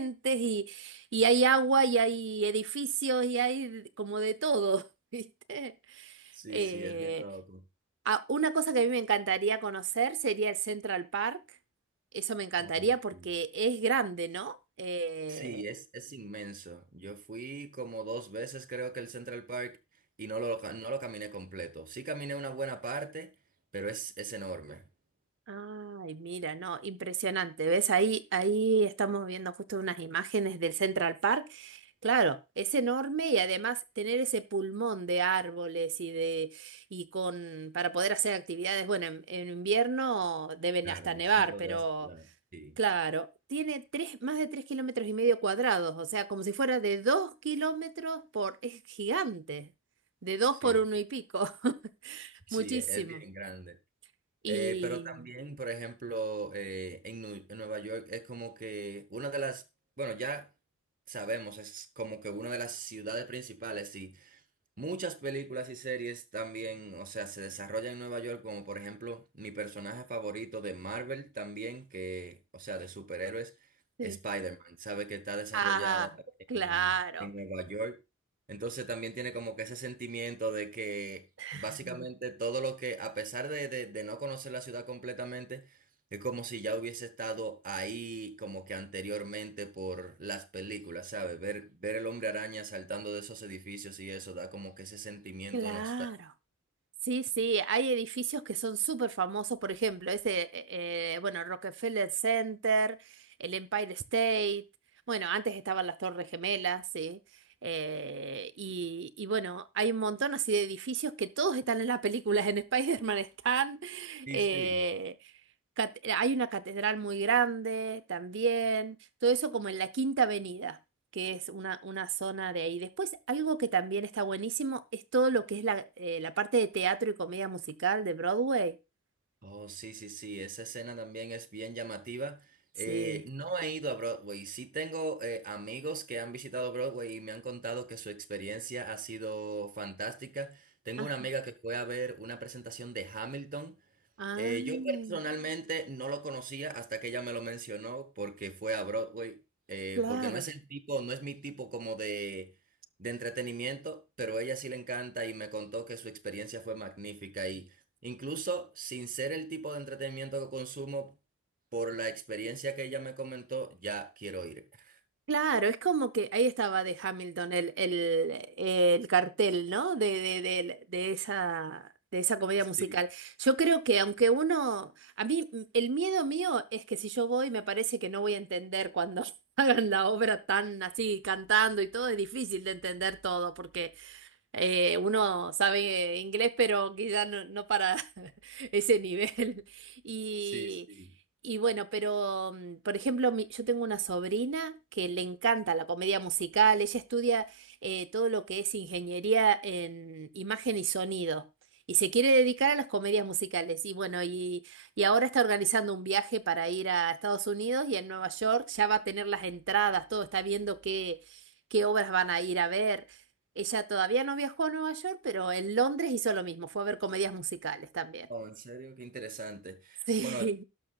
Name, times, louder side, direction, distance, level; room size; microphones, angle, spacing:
voice 1, 0.0-4.8 5.1-6.1 6.5-7.3 8.0-11.4 12.1-15.6 25.5-42.1 42.8-49.7 50.2-51.8 52.0-53.2 54.4-55.1 74.0-74.2 75.5-76.1 76.5-77.3 81.4-82.1 95.5-96.3 97.1-103.0 103.4-104.6 105.1-107.2 107.6-115.1 115.8-119.0 119.2-120.8 121.1-128.8 132.9-133.2 141.0-141.3 144.2-145.2 150.0-150.4 165.3-171.8 172.1-174.9 175.2-179.3 179.6-184.3 184.5-190.9 191.4-201.4 201.9-211.4 211.7-213.0 213.6-218.3 220.1-220.6, right 5 dB, 65° right, 0.7 m, -30 dB
voice 2, 6.3-7.6 12.6-12.9 15.3-19.8 20.2-23.3 23.7-24.8 40.8-42.2 42.5-42.8 50.6-50.8 52.5-53.8 54.5-59.6 60.0-60.5 61.1-64.4 64.8-73.5 74.0-76.1 76.5-76.9 77.2-78.0 78.5-81.2 81.5-85.7 86.1-96.1 114.3-114.8 129.4-132.5 132.8-143.7 144.4-149.4 149.7-152.5 153.0-157.7 158.0-161.1 161.7-164.9 172.8-173.0 190.5-191.1 218.3-220.5, right 3 dB, 45° right, 1.1 m, -38 dB
12.0 x 12.0 x 2.4 m
head